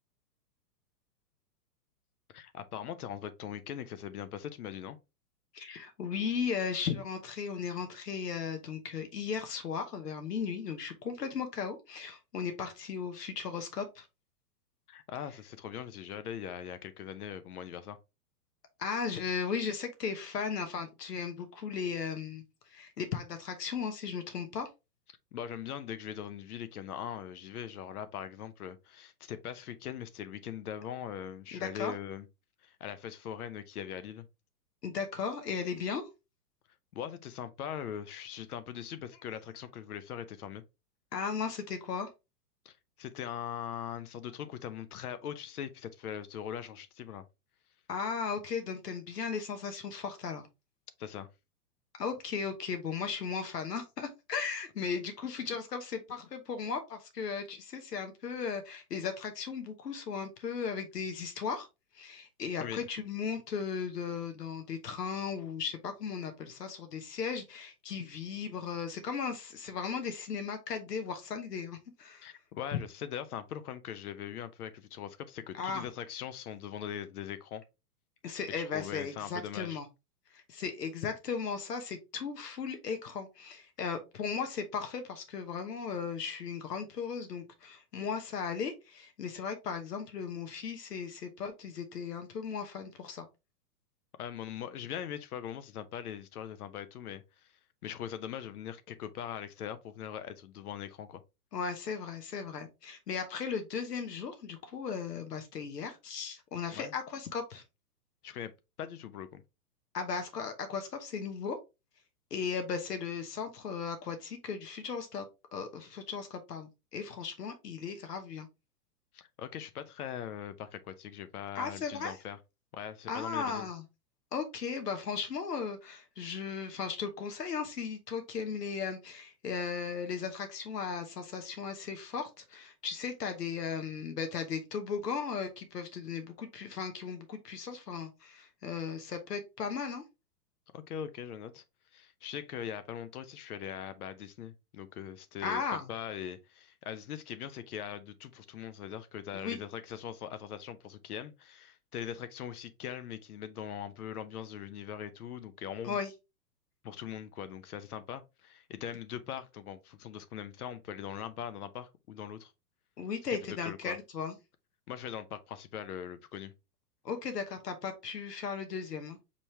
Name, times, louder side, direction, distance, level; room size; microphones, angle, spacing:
voice 1, 2.3-5.0 14.9-18.0 25.3-32.3 32.6-34.3 36.9-40.6 42.6-47.2 51.0-51.3 62.6-62.9 72.2-77.6 78.5-79.8 94.2-97.5 97.8-101.2 106.7-106.9 108.2-108.5 108.8-109.4 119.1-122.4 122.7-123.7 140.7-141.6 141.9-156.0 156.8-162.5 163.7-164.0 164.9-166.5, left 9 dB, 70° left, 0.8 m, -41 dB
voice 2, 5.5-14.1 18.8-24.7 31.5-31.9 34.8-36.1 41.1-42.1 47.9-50.5 52.0-61.7 61.9-72.3 72.7-72.8 75.5-75.8 78.2-79.9 80.3-93.2 101.5-107.6 109.9-111.6 112.3-115.3 115.5-118.5 121.5-122.2 123.1-123.8 124.3-140.0 145.4-145.9 149.3-149.6 155.8-156.1 163.0-164.4 167.0-169.2, left 6 dB, 90° left, 1.1 m, -36 dB
5.3 x 3.4 x 2.7 m
hypercardioid pair, 125°, 47 cm